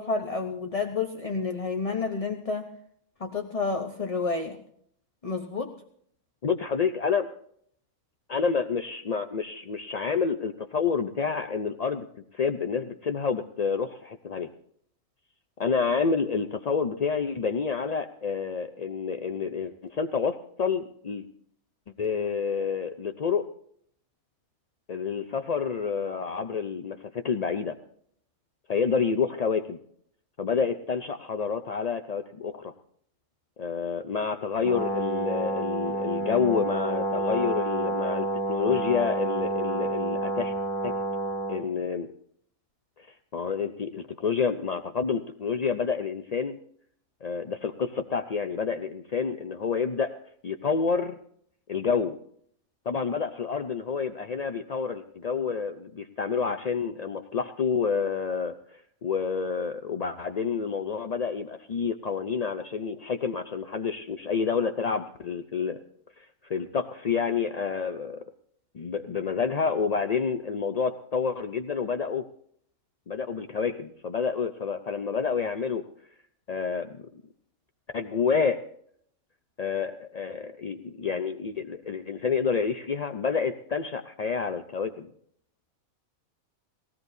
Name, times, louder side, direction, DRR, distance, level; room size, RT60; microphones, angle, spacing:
voice 1, 0.0-2.7 3.2-4.6 5.2-5.7, left 4 dB, 30° left, 4 dB, 0.9 m, -30 dB
voice 2, 6.4-7.3 8.3-12.1 12.3-14.5 15.6-21.2 22.0-23.5 24.9-27.8 28.7-29.8 30.4-32.7 33.6-40.5 40.8-40.9 41.5-42.1 43.0-43.1 43.3-46.6 47.2-50.1 50.4-51.2 51.7-52.2 52.9-65.8 66.2-68.2 68.7-72.3 73.1-75.8 76.5-77.2 77.9-78.6 79.6-85.1, left 6 dB, 55° left, 7 dB, 0.4 m, -29 dB
Brass instrument, 34.6-41.6, right 2 dB, 10° right, 2.2 m, -29 dB
20.0 x 16.0 x 2.7 m, 0.64 s
omnidirectional pair, 1.5 m